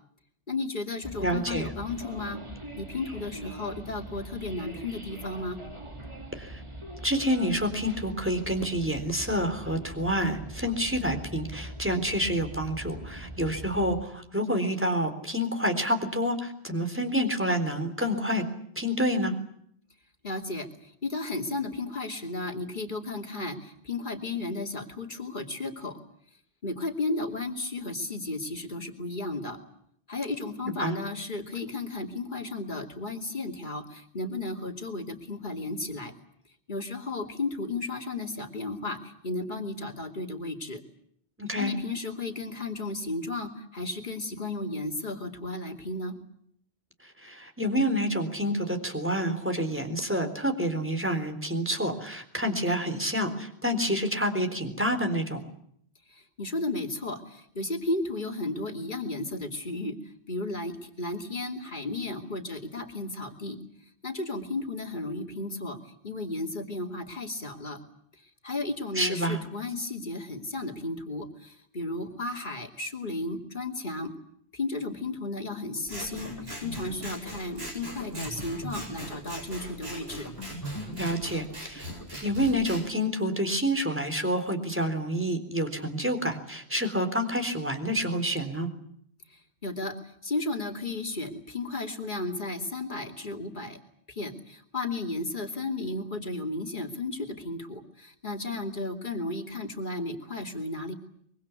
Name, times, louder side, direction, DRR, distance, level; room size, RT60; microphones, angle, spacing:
voice 1, 0.5-2.4 2.8-5.6 20.2-26.0 26.6-29.6 30.1-36.1 36.7-40.8 41.6-46.2 56.1-60.0 60.3-63.6 64.0-67.8 68.4-74.1 74.5-80.3 89.3-93.8 94.1-100.9, left 2 dB, 50° left, 4 dB, 3.0 m, -34 dB
sound 1, 1.0-14.0, right 1 dB, 30° right, 3.0 m, -42 dB
voice 2, 1.2-1.7 6.3-6.6 7.0-18.4 18.8-19.3 30.8-30.9 41.4-41.7 47.0-55.4 69.0-69.4 80.9-81.9 82.2-88.7, equal, 10° right, 7 dB, 3.8 m, -28 dB
sound 2, 75.7-82.4, equal, 20° left, 5.6 m, -42 dB
Scissors, 75.9-82.8, right 1 dB, 75° right, 8.2 m, -41 dB
24.0 x 23.5 x 8.3 m, 0.68 s
omnidirectional pair, 1.1 m